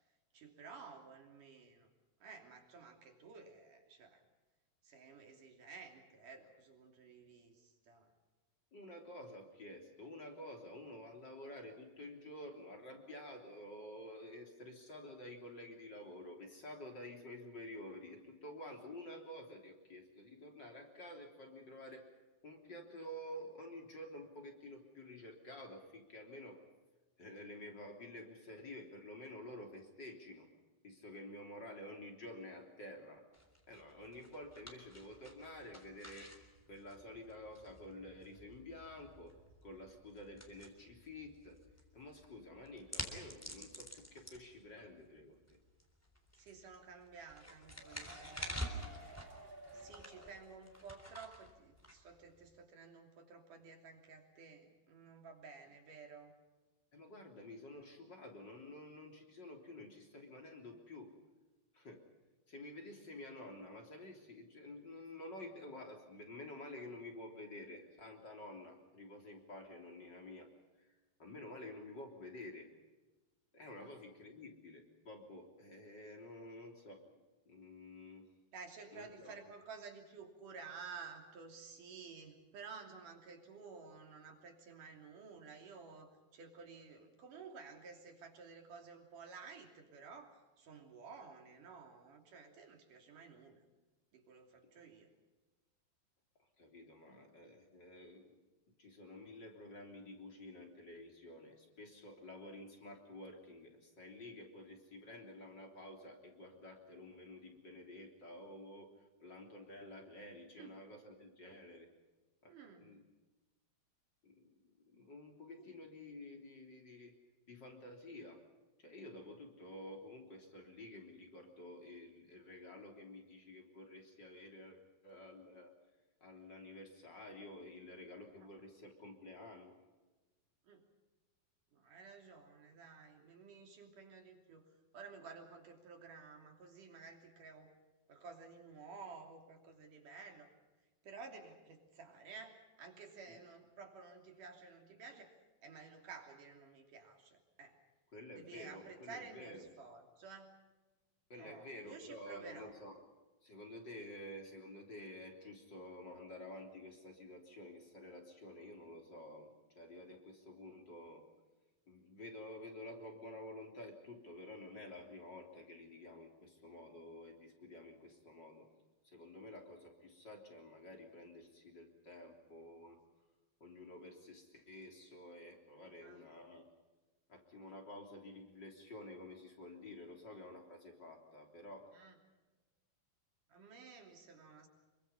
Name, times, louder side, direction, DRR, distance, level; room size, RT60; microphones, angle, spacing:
voice 1, 0.3-1.9 2.2-4.2 4.8-8.1 46.4-49.2 49.7-56.3 73.8-74.0 78.5-93.6 94.1-95.1 97.1-97.2 110.6-110.8 112.5-112.9 128.4-128.5 130.6-130.8 131.7-137.7 138.1-140.5 141.0-145.3 145.6-147.8 148.3-150.5 151.4-152.7 175.8-176.2 181.9-182.2 183.5-184.7, right 5 dB, 65° right, 3 dB, 4.5 m, -53 dB
voice 2, 8.7-22.0 22.4-26.6 27.2-30.5 30.8-33.3 33.7-36.3 36.7-39.3 39.6-41.6 41.9-45.4 56.9-61.1 61.7-62.0 62.5-70.5 70.8-70.9 71.2-72.7 73.5-77.0 77.5-78.3 78.9-79.3 94.7-94.8 96.6-98.4 98.8-108.9 109.2-111.9 112.4-113.0 114.2-117.1 117.5-118.4 118.8-125.7 126.2-129.8 143.3-143.4 148.1-149.7 151.3-153.0 153.4-161.2 161.9-168.7 169.0-173.0 173.6-176.7 177.3-181.9, left 1 dB, 30° left, 2 dB, 3.9 m, -51 dB
sound 1, 33.3-52.6, equal, 5° left, 3.1 m, -50 dB
sound 2, 47.4-51.0 51.3-51.4 51.8-51.9, right 1 dB, 15° right, 3.9 m, -55 dB
26.5 x 24.0 x 5.7 m, 1.2 s
omnidirectional pair, 4.1 m